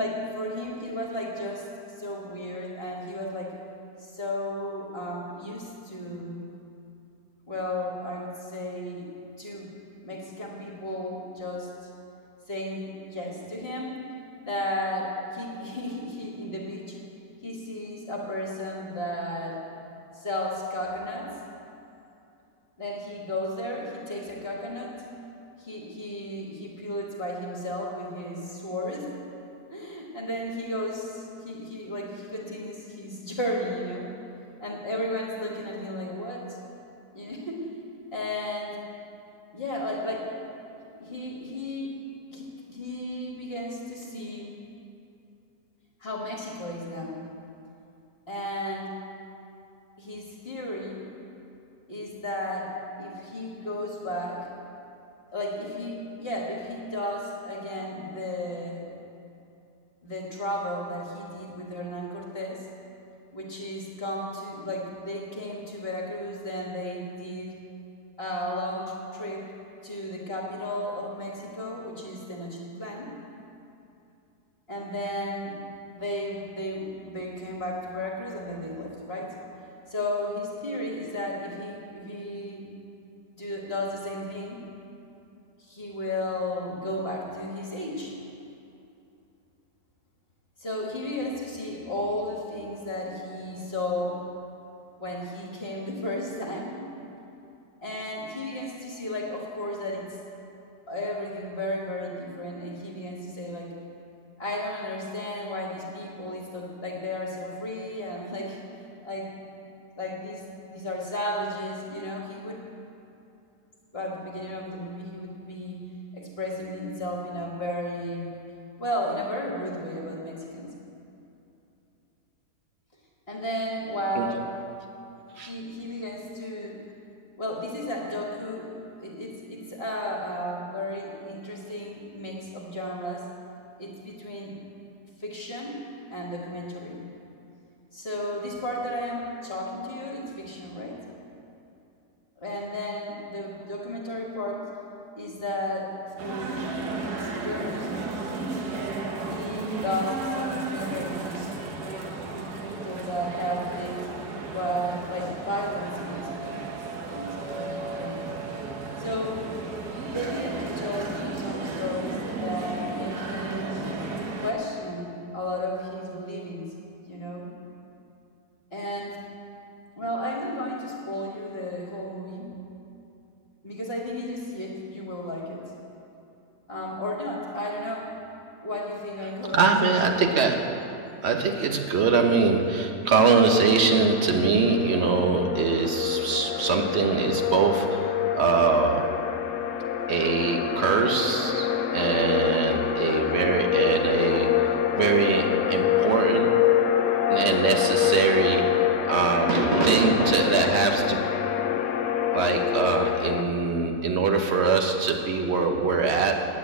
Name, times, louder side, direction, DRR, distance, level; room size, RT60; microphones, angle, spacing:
voice 1, 0.0-1.7 2.0-3.5 4.0-6.4 7.5-9.1 9.4-9.7 10.0-11.7 12.5-14.0 14.4-17.0 17.4-19.6 20.1-21.3 22.8-25.0 25.6-29.1 29.7-34.1 34.6-36.6 37.1-37.6 38.1-38.8 39.5-40.3 41.0-42.0 42.3-44.5 46.0-47.3 48.3-48.9 50.0-51.0 51.9-52.7 53.0-54.5 55.3-58.9 60.0-62.6 63.3-67.6 68.2-69.5 69.8-73.1 74.7-75.6 76.0-79.3 79.9-82.7 83.4-84.6 85.6-88.2 90.6-94.3 95.0-96.8 97.8-100.2 100.9-103.7 104.4-108.6 109.0-109.3 110.0-110.4 110.7-112.7 113.9-115.8 116.1-118.3 118.8-120.7 123.3-124.5 125.3-126.8 127.4-128.7 129.0-133.3 133.8-134.6 135.2-135.8 136.1-137.0 137.9-141.0 142.4-144.6 145.2-148.0 149.2-151.5 152.3-154.1 154.5-156.6 157.0-158.2 159.0-159.5 160.1-163.9 164.4-166.7 167.0-167.5 168.7-169.2 170.0-172.6 173.6-175.6 176.7-178.1 178.6-180.2, left 1 dB, 40° left, -2 dB, 1.7 m, -33 dB
sound 1, 146.2-164.5, right 3 dB, 75° right, 1.6 m, -34 dB
voice 2, 179.5-180.7 181.2-188.1 188.3-189.1 190.1-194.5 195.0-196.5 197.3-198.7 199.1-201.3 202.3-206.5, right 4 dB, 45° right, 4 dB, 1.1 m, -23 dB
sound 2, 183.4-203.4, left 11 dB, 80° left, 1.2 m, -26 dB
9.7 x 9.5 x 8.3 m, 2.8 s
omnidirectional pair, 1.7 m